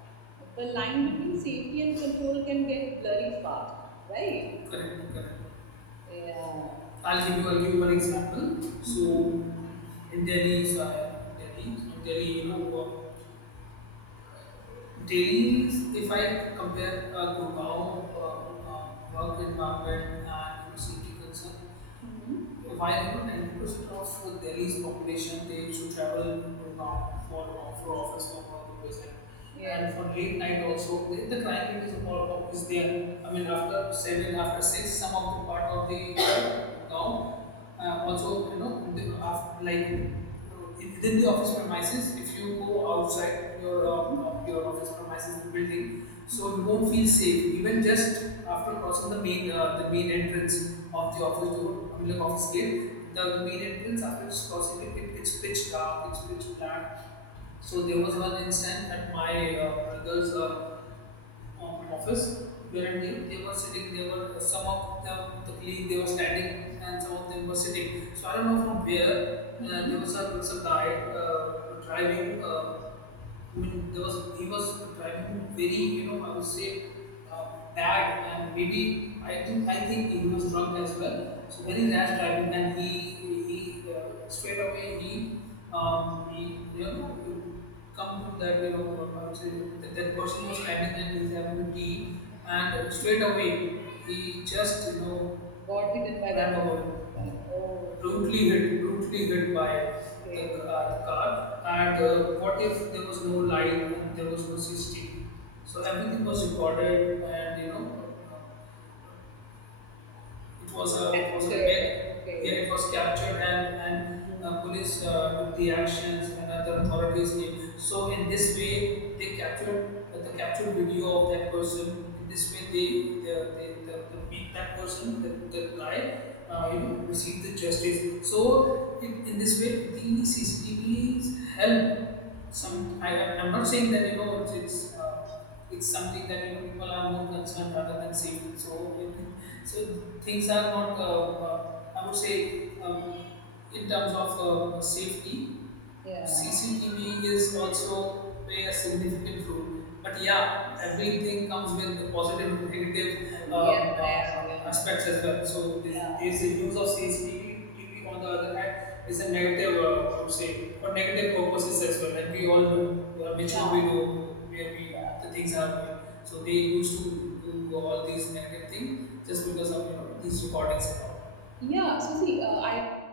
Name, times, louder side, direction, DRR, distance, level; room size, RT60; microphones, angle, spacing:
voice 1, 0.4-3.7 4.1-4.4 6.1-6.7 8.8-9.2 22.0-22.4 27.7-27.9 29.5-29.9 37.7-37.9 44.1-44.2 46.3-46.6 62.7-62.9 69.6-69.9 81.6-81.8 92.6-92.7 95.7-96.5 97.1-98.2 100.2-100.6 106.3-106.4 111.1-111.2 111.5-111.9 112.3-112.6 113.9-114.5 122.6-123.0 132.6-133.2 139.1-139.6 146.0-146.6 153.3-154.9 155.9-156.3 163.5-163.8 164.9-165.2 171.6-172.8, right 3 dB, 55° right, 2 dB, 0.5 m, -32 dB
voice 2, 7.0-8.5 8.8-9.4 10.1-11.0 11.4-11.7 12.0-12.8 15.0-18.3 18.6-18.8 19.1-20.5 22.6-24.7 25.0-25.7 26.0-26.3 26.6-27.0 27.3-28.0 28.3-28.6 29.6-32.9 33.2-36.5 36.9-37.1 37.8-39.3 39.6-39.8 40.6-40.7 40.9-43.3 43.6-45.8 46.4-48.0 48.5-50.6 50.9-52.7 53.2-54.6 54.9-55.0 55.5-56.0 56.6-56.8 57.7-60.5 61.6-62.3 62.7-64.8 65.0-65.2 65.6-66.5 66.8-67.8 68.2-69.1 69.6-71.5 71.9-72.6 73.5-74.7 75.0-76.7 77.3-77.4 77.8-78.9 79.2-81.1 81.6-84.1 84.4-85.2 85.7-87.4 88.0-92.0 92.4-93.5 94.1-95.2 96.3-96.8 98.0-99.8 100.3-101.3 101.6-105.0 105.7-108.0 110.7-111.8 112.4-114.0 114.4-115.3 115.6-117.5 117.8-118.8 119.2-119.7 120.1-121.9 122.3-122.9 123.2-124.0 124.3-125.2 125.5-126.0 126.5-127.9 128.3-128.6 129.2-131.8 132.6-134.6 134.9-135.1 135.8-138.1 138.6-138.9 139.7-139.8 140.3-141.5 141.9-142.4 142.8-143.0 143.7-145.4 146.3-148.1 148.5-149.6 150.0-150.5 150.8-153.1 153.5-155.9 156.2-157.5 158.0-158.7 159.1-160.5 160.8-162.8 163.2-164.0 164.5-164.9 165.3-165.9 166.3-167.1 167.4-168.2 168.7-168.9 169.3-171.1, left 2 dB, 60° left, -2 dB, 1.0 m, -29 dB
4.3 x 2.1 x 4.4 m, 1.5 s
omnidirectional pair, 1.2 m